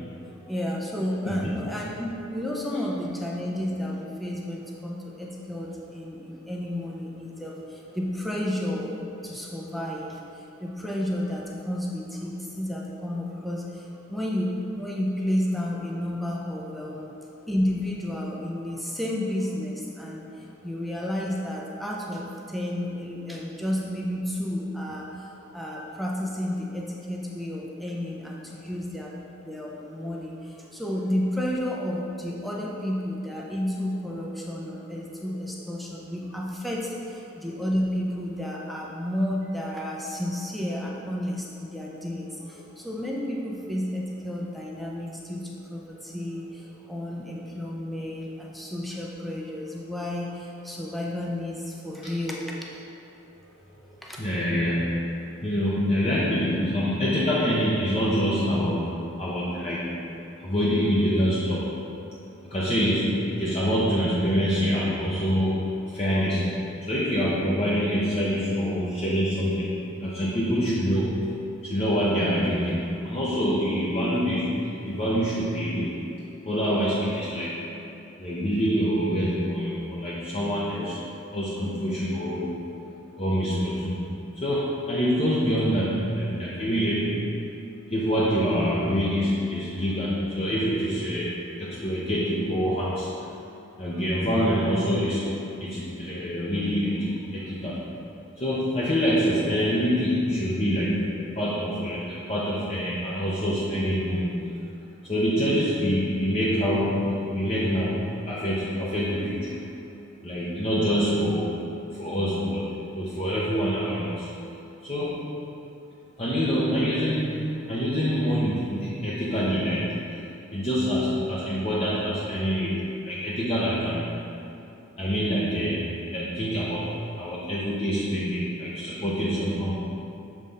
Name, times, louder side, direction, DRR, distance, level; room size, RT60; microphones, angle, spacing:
voice 1, 0.3-17.1 17.5-52.5 54.0-54.2, left 1 dB, ahead, -3 dB, 0.5 m, -31 dB
voice 2, 54.2-60.0 60.4-61.7 62.4-65.6 65.9-71.3 71.6-76.0 76.4-77.7 78.2-81.0 81.3-82.6 83.1-84.1 84.3-87.3 87.9-93.1 93.8-97.8 98.4-109.7 110.2-114.3 114.8-115.2 116.2-120.0 120.5-124.2 125.0-129.8, equal, 30° left, -8 dB, 0.8 m, -26 dB
7.4 x 3.8 x 5.4 m, 2.7 s
head